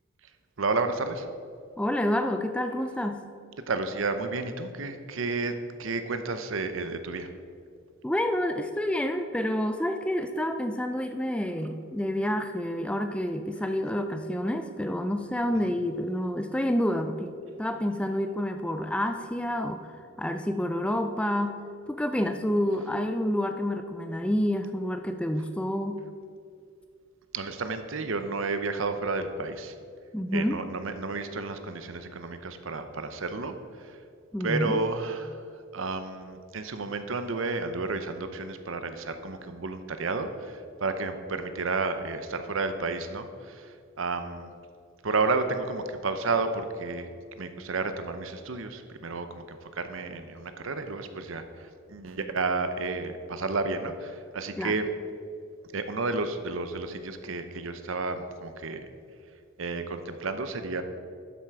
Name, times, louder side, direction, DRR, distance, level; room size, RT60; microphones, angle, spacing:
voice 1, 0.6-1.3 3.7-7.3 27.3-29.7 30.3-34.0 34.4-35.4 35.7-44.5 45.0-47.1 47.4-54.9 55.7-58.9 59.6-60.8, right 3 dB, 75° right, 9 dB, 0.8 m, -31 dB
voice 2, 1.8-3.2 8.0-17.3 17.6-21.6 21.9-26.0 30.1-30.6 34.3-34.8 54.6-54.7, left 1 dB, 5° left, 7 dB, 0.3 m, -28 dB
11.5 x 7.5 x 4.8 m, 2.4 s
head